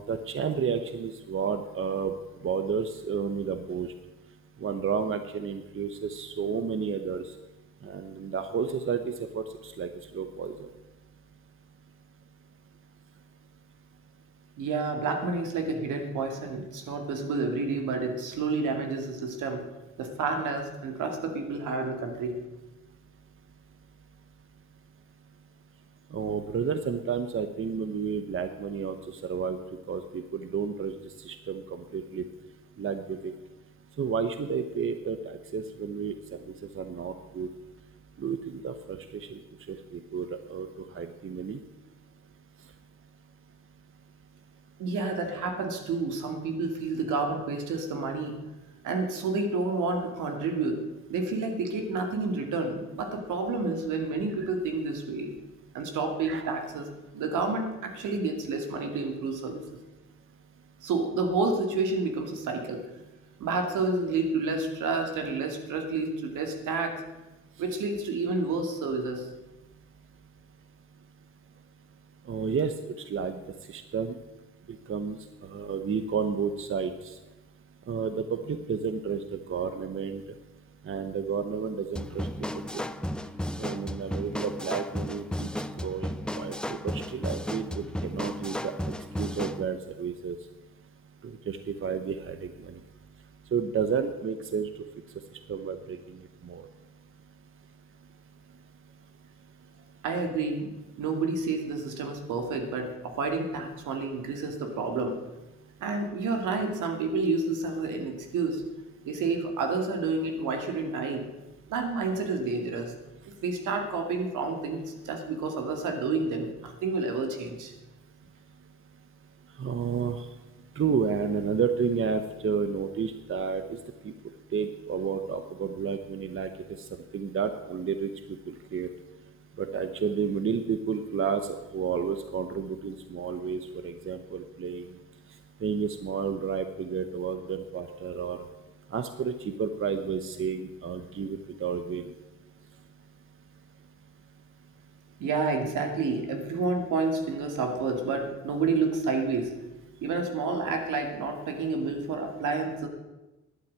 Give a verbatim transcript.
The chain reaction is what uh, bothers uh, me the most. One wrong action influences so many others, and the whole society suffers. It's like a slow poison. Yeah, black money is like a hidden poison. It's not visible every day, but it slowly damages the system, the fairness, and trust the people have in the country. Oh, brother, sometimes I think maybe black money also survives because people don't trust the system completely like they think. So why should I pay the taxes when the services are not good? Do you think the frustration pushes people uh, to hide the money? Yeah, that happens too. Some people feel the government wastes the money and so they don't want to contribute. They feel like they get nothing in return. But the problem is when many people think this way and stop paying taxes, the government actually gets less money to improve services. So the whole situation becomes a cycle. Bad services lead to less trust, and less trust leads to less tax, which leads to even worse services. Oh, yes, it's like the system becomes uh, weak on both sides. Uh, the public doesn't trust the government, and the government doesn't trust the people. And when the black money keeps growing, while people still agree they cannot use the excuse of bad services to justify the hiding money. So it doesn't make sense to fix a system by breaking it more. I agree. Nobody says the system is perfect, but avoiding tax only increases the problem. And you're right, some people use this as an excuse. They say if others are doing it, why shouldn't I? That mindset is dangerous. If we start copying wrong things just because others are doing them, nothing will ever change. Uh, True, and another thing I've uh, noticed that is the people take about talk about black money like it is something that only rich people create. But actually, middle people class who always contribute in small ways, for example, playing, paying a small drive to get work done faster, or ask for a cheaper price by saying, uh, give it without bill. Yeah, exactly. Everyone points fingers upwards, but nobody looks sideways. Even a small act like not taking a bill for appliances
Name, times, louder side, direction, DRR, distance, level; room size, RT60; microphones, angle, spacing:
voice 1, 0.0-2.1 2.4-3.9 4.6-7.2 7.8-10.5 26.1-29.0 29.2-29.6 29.9-30.9 31.2-32.2 32.8-33.3 34.0-36.1 36.7-37.5 38.2-39.0 39.3-39.4 39.7-40.7 40.9-41.6 54.4-54.5 56.2-56.5 72.3-73.4 73.7-74.1 74.9-75.2 75.5-76.9 77.9-80.2 80.9-82.3 82.7-82.8 83.6-85.5 85.8-88.7 89.2-90.4 91.2-92.7 93.5-94.7 95.5-96.0 96.5-96.7 119.6-120.2 120.8-123.8 124.5-126.5 127.1-128.1 128.5-128.9 129.6-134.8 135.6-138.4 138.9-142.1, right 6 dB, 45° right, 9 dB, 1.0 m, -31 dB
voice 2, 14.6-19.6 20.0-22.3 44.8-48.4 48.8-50.8 51.1-55.3 55.7-56.9 57.1-59.6 60.8-62.9 63.4-67.0 67.6-69.3 100.0-100.7 101.0-105.2 105.8-108.6 109.0-111.3 111.7-112.9 113.4-117.7 145.2-149.5 150.0-152.9, right 3 dB, 85° right, 5 dB, 2.5 m, -29 dB
sound 1, 82.0-89.6, equal, 5° left, 0.6 m, -34 dB
12.0 x 8.9 x 8.8 m, 1.1 s
cardioid pair, 90°, 30 cm